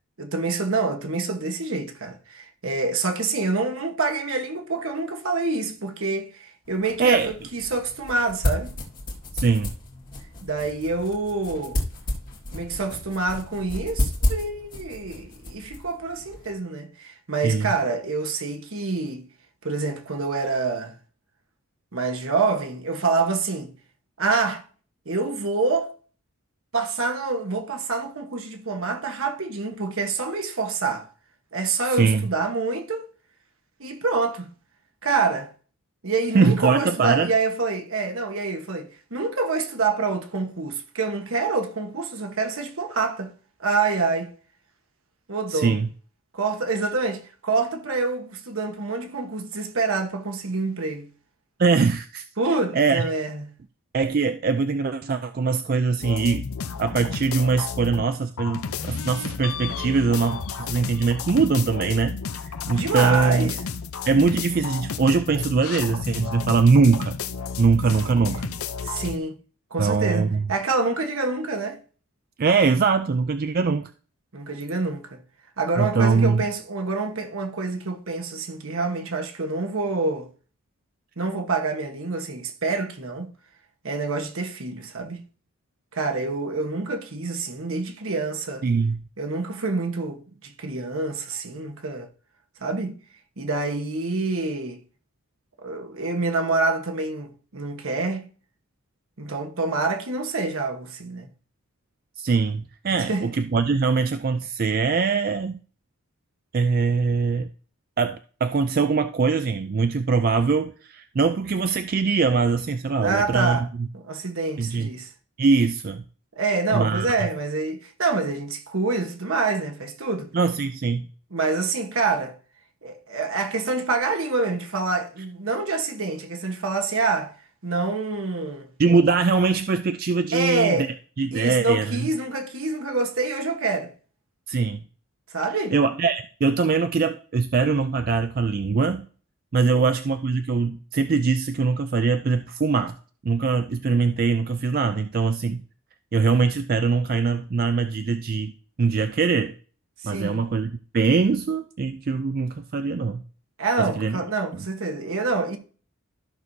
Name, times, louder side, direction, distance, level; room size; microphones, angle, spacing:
voice 1, 0.2-8.7 10.4-11.8 12.5-19.2 19.6-20.9 21.9-23.7 24.2-24.6 25.0-25.9 26.7-31.1 31.5-33.1 33.8-34.5 35.0-35.5 36.0-43.3 43.6-44.3 45.3-45.8 46.3-51.1 52.4-53.5 62.7-63.6 68.1-68.2 68.8-69.4 69.7-71.8 74.3-75.2 75.6-80.3 81.2-83.3 83.8-85.3 85.9-88.6 89.2-92.1 92.6-93.0 93.4-94.8 95.6-98.3 99.2-101.3 103.0-103.3 113.0-113.7 113.9-115.1 116.4-120.3 121.3-122.3 122.8-127.3 127.6-128.7 130.3-130.9 131.3-133.9 135.3-135.7 139.7-139.9 150.0-150.4 153.6-155.6, right 3 dB, 70° right, 1.2 m, -26 dB
sound 1, 6.7-16.6, left 1 dB, 40° left, 1.8 m, -31 dB
voice 2, 9.3-9.7 17.4-17.7 32.0-32.2 36.3-37.3 45.5-45.9 51.6-52.2 52.7-53.0 53.9-56.5 56.8-63.5 64.1-67.2 67.6-68.5 69.8-70.4 72.4-73.9 75.8-76.4 88.6-89.0 102.2-105.6 106.5-107.5 108.0-113.9 114.6-114.9 115.4-116.0 116.7-117.1 120.3-121.0 128.8-130.9 131.2-132.1 134.5-134.8 135.7-139.1 139.5-142.9 143.2-145.6 146.1-148.5 148.8-149.5 150.0-153.2 153.8-154.2 154.5-154.6, right 4 dB, 45° right, 0.4 m, -22 dB
sound 2, 56.0-58.1 58.4-69.2, left 5 dB, 80° left, 0.6 m, -32 dB
13.5 x 6.2 x 2.7 m
head